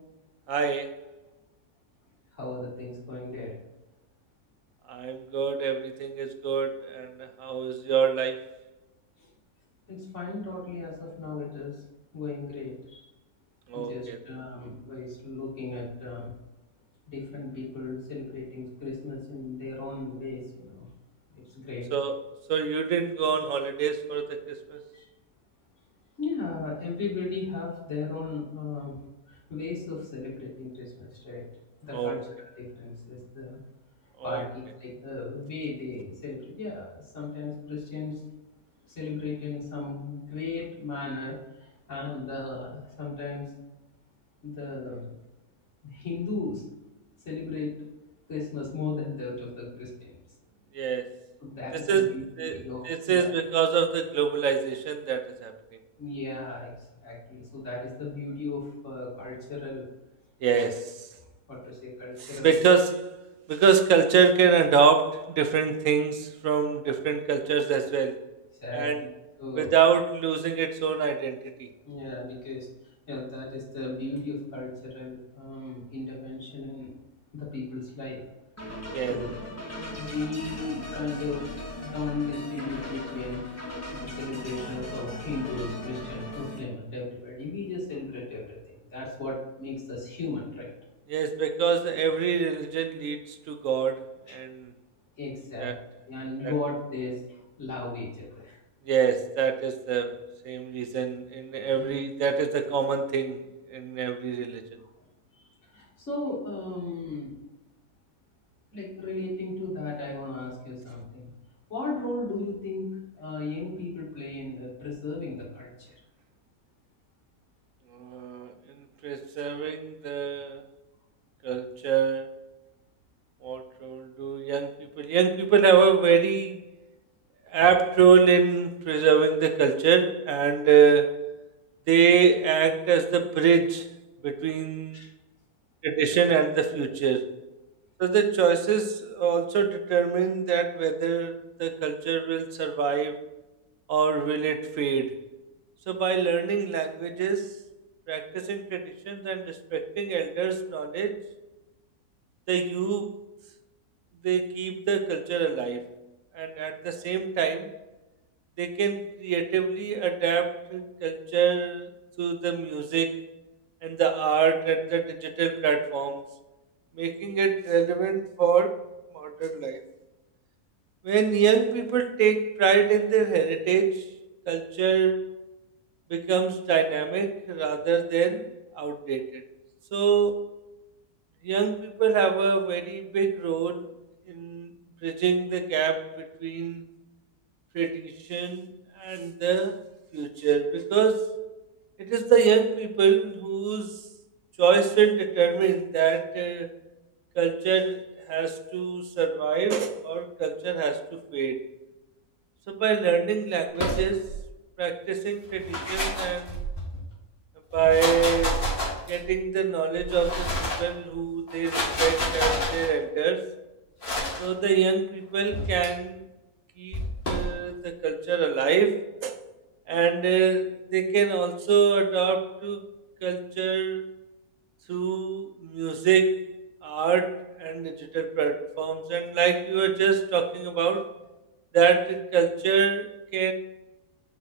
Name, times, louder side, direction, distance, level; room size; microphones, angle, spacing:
voice 1, 0.5-0.9 4.9-8.5 13.7-14.2 21.9-22.2 22.5-24.8 31.9-32.2 34.2-34.4 50.7-51.1 51.7-52.1 52.4-52.6 52.8-55.5 60.4-60.9 62.2-63.1 63.5-68.2 68.7-69.0 69.6-71.7 78.9-79.2 91.1-94.7 95.6-95.8 96.4-96.5 98.9-100.2 100.4-103.4 103.7-104.6 117.9-118.5 119.0-120.6 121.4-122.3 123.4-126.6 127.5-131.3 131.9-133.9 134.2-135.0 135.8-137.3 138.0-143.2 143.9-145.2 145.9-147.5 148.1-151.2 152.5-153.1 154.2-155.9 156.3-157.7 158.6-161.9 162.2-163.2 163.8-166.2 167.0-168.8 169.1-169.8 171.0-174.0 174.5-175.3 176.1-179.4 179.9-180.4 181.4-183.8 184.3-184.7 185.0-186.8 187.7-188.7 189.0-189.8 190.1-191.4 192.0-194.0 194.6-196.7 197.4-201.6 202.7-204.3 204.8-206.6 207.7-208.8 209.1-213.5 214.4-216.2 216.8-217.0 217.3-219.4 219.9-222.9 223.2-224.1 224.9-226.4 226.8-231.1 231.7-233.5, right 6 dB, 65° right, 1.0 m, -25 dB
voice 2, 2.3-3.6 9.2-9.3 9.9-11.8 12.1-13.1 13.7-16.3 17.1-20.9 21.3-21.9 24.9-25.1 26.2-29.0 29.3-31.4 31.8-32.2 32.6-33.6 34.2-38.2 38.9-43.5 44.4-45.2 45.8-46.6 47.2-47.7 48.3-50.2 51.4-53.3 56.0-56.7 57.0-59.9 60.5-60.7 61.5-62.5 68.6-69.1 69.4-69.7 71.8-76.9 77.3-78.2 79.0-79.3 79.8-83.4 83.9-90.7 94.3-94.4 95.2-95.7 96.1-98.6 101.7-102.0 105.4-105.5 105.7-107.5 108.7-111.3 111.7-115.9 134.9-135.1, left 3 dB, 50° left, 2.8 m, -36 dB
sound 1, 78.6-86.6, left 1 dB, 10° left, 1.4 m, -38 dB
sound 2, 203.7-204.4 205.5-207.0 207.7-209.3 210.0-210.9 211.5-212.9 214.0-214.5 215.5-215.9 216.9-217.5, equal, 35° left, 2.2 m, -28 dB
6.0 x 5.9 x 2.8 m
omnidirectional pair, 1.6 m